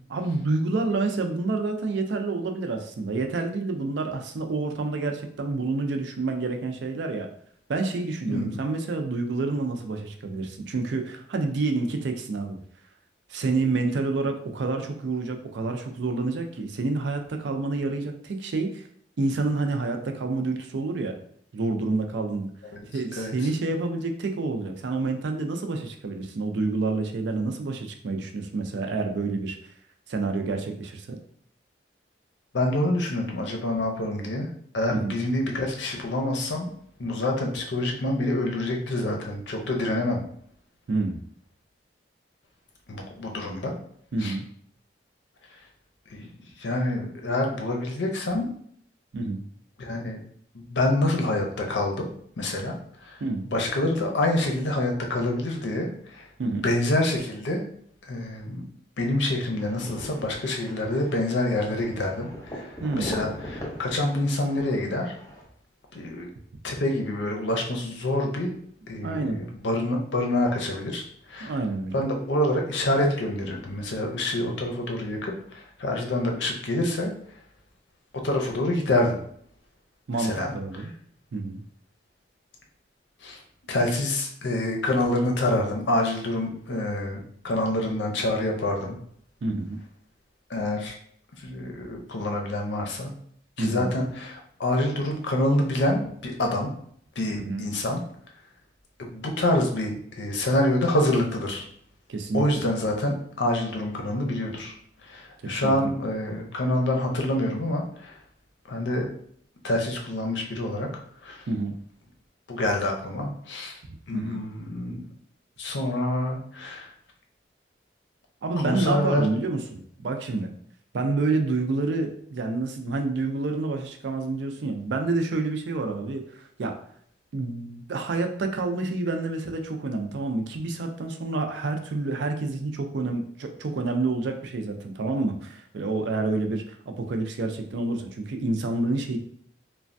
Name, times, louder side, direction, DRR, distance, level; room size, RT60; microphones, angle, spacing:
voice 1, 0.1-7.3 7.7-12.6 13.3-18.8 19.2-21.2 21.5-22.5 22.9-29.6 30.1-31.2 34.9-35.2 40.9-41.2 44.1-44.5 49.1-49.4 53.2-53.5 56.4-56.7 62.8-63.1 69.0-69.4 71.4-72.1 80.1-80.9 81.3-81.6 89.4-89.8 93.6-93.9 97.4-97.6 102.1-102.4 105.4-105.9 111.5-111.8 114.1-114.4 118.4-120.5 120.9-126.8 127.3-139.2, right 3 dB, 75° right, 5 dB, 0.4 m, -28 dB
voice 2, 8.3-8.6 22.7-22.8 23.1-23.3 32.5-34.5 34.7-36.7 37.0-40.2 42.9-43.8 44.2-44.4 46.1-46.3 46.6-48.5 49.8-50.2 50.5-52.1 52.4-53.2 53.5-56.3 56.5-57.6 58.1-58.6 59.0-65.1 65.9-66.3 66.6-68.6 68.9-71.0 71.3-71.5 71.9-77.1 78.2-79.2 80.1-80.5 80.8-80.9 83.2-83.4 83.7-89.0 90.5-90.9 91.4-93.1 93.6-96.7 97.2-98.0 99.0-101.7 102.3-104.7 105.0-108.2 108.7-109.1 109.6-110.9 111.2-111.4 112.5-113.8 114.1-115.0 115.6-116.9 118.6-119.3, left 1 dB, 80° left, 2 dB, 0.6 m, -27 dB
sound 1, 59.6-65.4, equal, 20° left, 0.5 m, -40 dB
3.2 x 2.2 x 2.5 m, 0.64 s
head